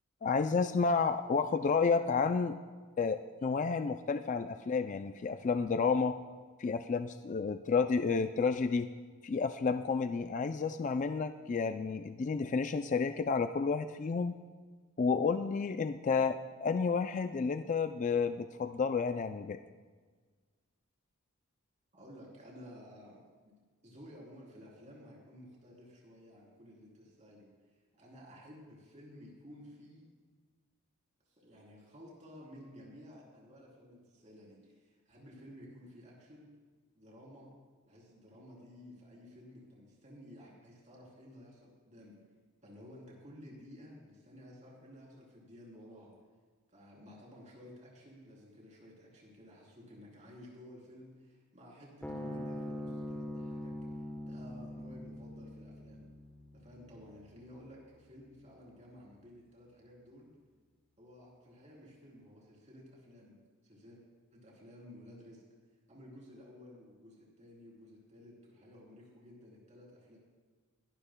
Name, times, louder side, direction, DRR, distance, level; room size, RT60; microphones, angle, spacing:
voice 1, 0.2-2.6 3.0-6.1 6.6-8.9 9.2-14.4 15.0-19.6, left 5 dB, 35° left, 9 dB, 0.3 m, -31 dB
voice 2, 21.9-23.5 23.8-30.1 31.3-36.5 36.9-37.5 37.9-42.2 42.6-46.1 46.7-56.1 56.5-60.3 61.0-63.4 63.6-64.0 64.3-65.5 65.9-70.2, equal, 35° right, -4 dB, 3.4 m, -54 dB
sound 1, 52.0-58.7, equal, 5° left, 1.0 m, -43 dB
21.5 x 12.0 x 2.2 m, 1.5 s
head